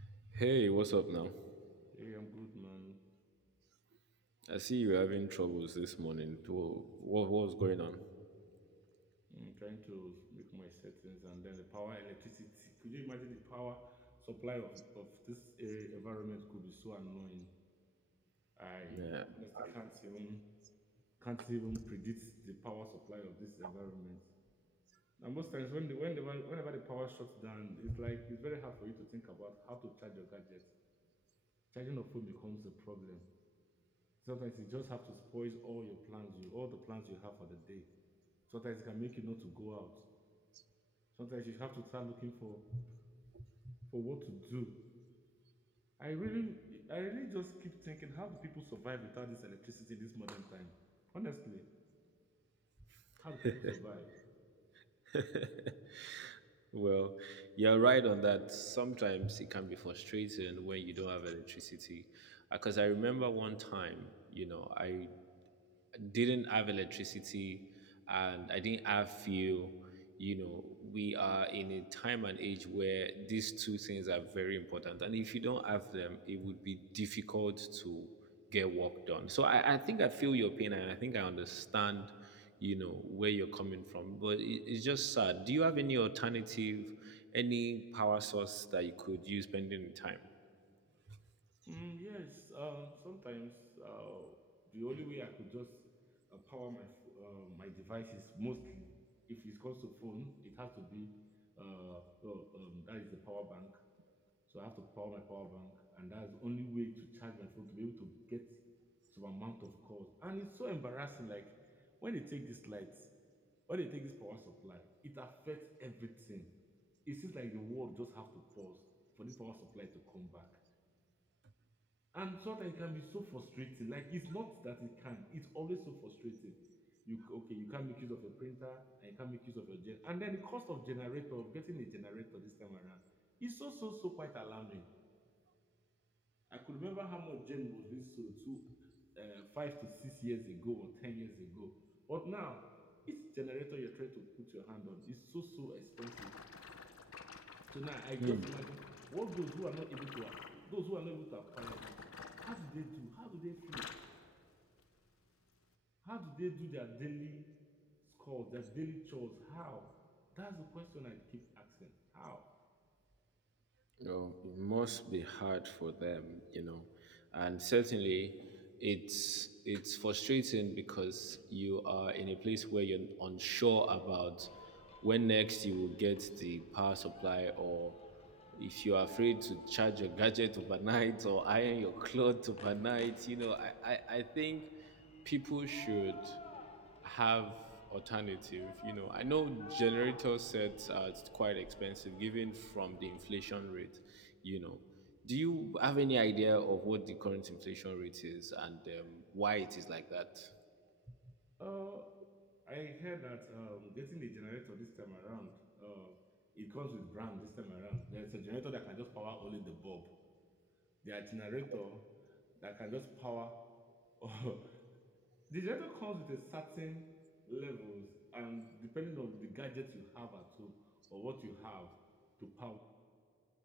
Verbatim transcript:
Hey, what's up now? Hey, I'm good, man. I see you're having troubles this morning. Wha- What what's going on? I'm trying to make my settings and then the power electricity. Could you imagine the power supply of, of this area environment could be so annoying? I Yeah, honestly can't even can't even predict the power supply of this environment. And most times when the whenever whenever the power shuts down, it's like it's very hard for you to think about how to charge your gadget. Charging of phone becomes a problem. Sometimes you just have to spoil all your plans, you all the plans you have for the day. Sometimes it can make you not to go out. Sometimes you have to start looking for for what to do. I really I really just keep thinking how do people survive without this electricity in this modern time? Honestly, how do people survive? well, you're right on that. Sometimes it can be frustrating when you don't have electricity. Because I remember one time, you know, I didn't have electricity and I didn't have fuel. You know, we are in a time and age where these two things are very important. And if you don't have them, it would be difficult to get work done. So I, I think I feel your pain and I think I understand, you know, where you're coming from. But it, it's just sad. Do you have any alternative, any power source that you could use pending the time? Mm, yes, um, sometimes uh, the only way I could just uh, power my ph- uh, my device is mostly if it comes to phone, it has to be uh, uh, um, that is the power bank. So I have to power my power bank, and that's the only way to charge my phone to be able to get some amount of calls. And it's so embarrassing. Like when they take this lights, when they take this power supply, it affects everything. It seems like the world just have to pause for this power supply to come back. And sometimes it can be so frustrating. Like it's not that it can, it's always so frustrating. You okay, you can't make use of your printer and you can't make use of your gen. And then the cost of generator of getting a generator this time around is so so so quite alarming. I could remember how much gen was being sold to uh, five to six years ago or ten years ago. But now each generator you're trying to put your hand on is so so expensive. So now I just imagine what those who are not able to those who are not able to acquire it, how do they do? How do they feel? How do they do their daily scores, their daily chores? How? That's the question I keep asking. How? Oh, it must be hard for them, you know, and certainly it's it's frustrating because you are in a place where you're unsure about when next you will get the power supply, or if you're afraid to charge your gadget overnight or iron your clothes overnight. You know, I, I, I think people should have alternative. You know, I know generator sets are quite expensive given from the inflation rate. You know, do you have any idea of what the current inflation rate is and um, why it is like that? Uh, I heard that um, getting a generator this time around, uh, it comes with brand this time around. There's a generator that can just power only the bulb. There are generator that can just power the generator comes with a certain levels and depending on the gadget you have at home or what you have to power.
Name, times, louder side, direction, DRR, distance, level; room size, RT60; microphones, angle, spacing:
voice 1, 0.3-1.3 4.5-8.0 18.9-19.7 23.6-23.7 53.4-53.8 55.1-55.5 55.9-56.4 56.7-65.1 65.9-67.6 68.1-69.7 70.2-78.1 78.5-90.2 148.2-148.4 164.0-166.8 167.3-168.3 168.8-174.5 175.0-177.9 178.5-184.6 185.3-186.4 187.0-187.5 187.9-193.9 194.1-194.8 195.2-200.5, right 4 dB, 55° right, 16 dB, 0.7 m, -36 dB
voice 2, 1.9-3.1 9.3-17.5 18.6-20.5 21.2-24.2 25.2-30.6 31.7-33.3 34.2-37.9 38.5-40.0 41.1-43.0 43.6-44.9 46.0-50.8 51.1-51.7 53.2-54.1 60.7-60.8 75.0-75.3 91.7-94.4 94.7-95.8 96.3-98.9 99.3-101.2 101.6-103.8 104.5-108.6 109.1-111.5 112.0-113.1 113.7-116.5 117.1-118.8 119.2-120.6 122.1-126.6 127.1-133.0 133.4-134.9 136.5-138.7 139.2-141.8 142.1-142.7 143.1-146.4 147.7-148.8 149.1-152.0 152.4-153.9 156.0-157.5 158.1-159.9 160.4-162.5 199.0-199.1 201.1-201.2 201.6-202.1 202.7-206.2 206.5-210.1 211.0-212.0 212.6-213.7 214.2-214.8 215.5-217.2 217.5-220.8 221.1-222.0 222.4-222.8, right 1 dB, 10° right, 8 dB, 0.5 m, -47 dB
sound 1, 145.9-150.6 151.4-153.2 153.5-154.2 154.8-155.0 155.6-155.7, left 5 dB, 90° left, 1.3 m, -52 dB
sound 2, 174.4-193.7, left 3 dB, 30° left, 1.3 m, -54 dB
25.0 x 17.5 x 9.5 m, 2.3 s
head